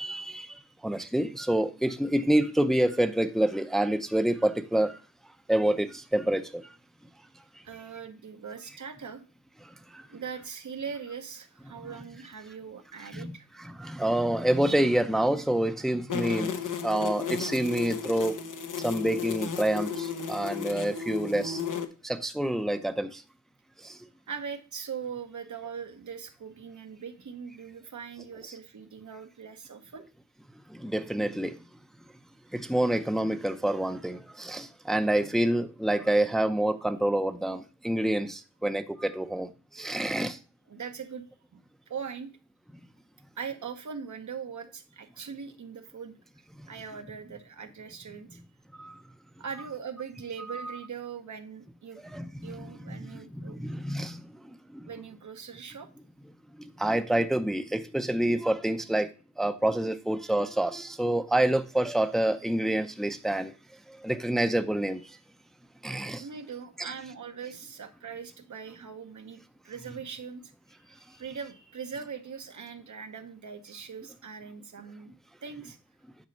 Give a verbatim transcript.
honestly. So it, it needs to be fed regularly and it's very particular about its temperature. A devastator? That's hilarious. How long have you had it? Uh, about a year now, so it seems me uh, it seemed me through some baking triumphs and uh, a few less successful like attempts. I bet so. With all this cooking and baking, do you find yourself eating out less often? Definitely, it's more economical for one thing, and I feel like I have more control over the ingredients when I cook at home. That's a good point. I often wonder what's actually in the food I order that at restaurants. Are you a big label reader when you you when you gro- when you grocery shop? I try to be, especially for things like uh, processed foods or sauce. So I look for shorter ingredients list and recognizable names. I do. I'm always surprised by how many preservations, preserv- preservatives, and random digestives are in some things.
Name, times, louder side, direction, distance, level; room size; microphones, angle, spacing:
voice 1, 0.0-5.0 5.5-6.7 9.7-10.0 13.1-13.3 13.6-16.5 16.8-18.4 18.8-21.6 22.0-23.2 23.8-24.0 30.7-31.6 32.5-40.4 46.6-46.7 48.7-49.0 52.1-52.5 52.9-54.3 54.7-54.9 56.6-59.1 59.4-63.5 63.9-65.2 65.8-66.2, right 1 dB, ahead, 0.6 m, -27 dB
voice 2, 7.6-9.2 10.1-13.5 24.3-30.0 40.7-41.3 41.5-42.3 43.4-46.2 46.7-48.4 49.4-52.0 52.4-53.6 54.9-55.9 66.2-70.5 70.8-75.1 75.4-75.8, right 6 dB, 70° right, 1.0 m, -41 dB
sound 1, 16.1-21.8, left 6 dB, 85° left, 0.9 m, -34 dB
9.3 x 4.3 x 5.3 m
wide cardioid pair, 95°, 31 cm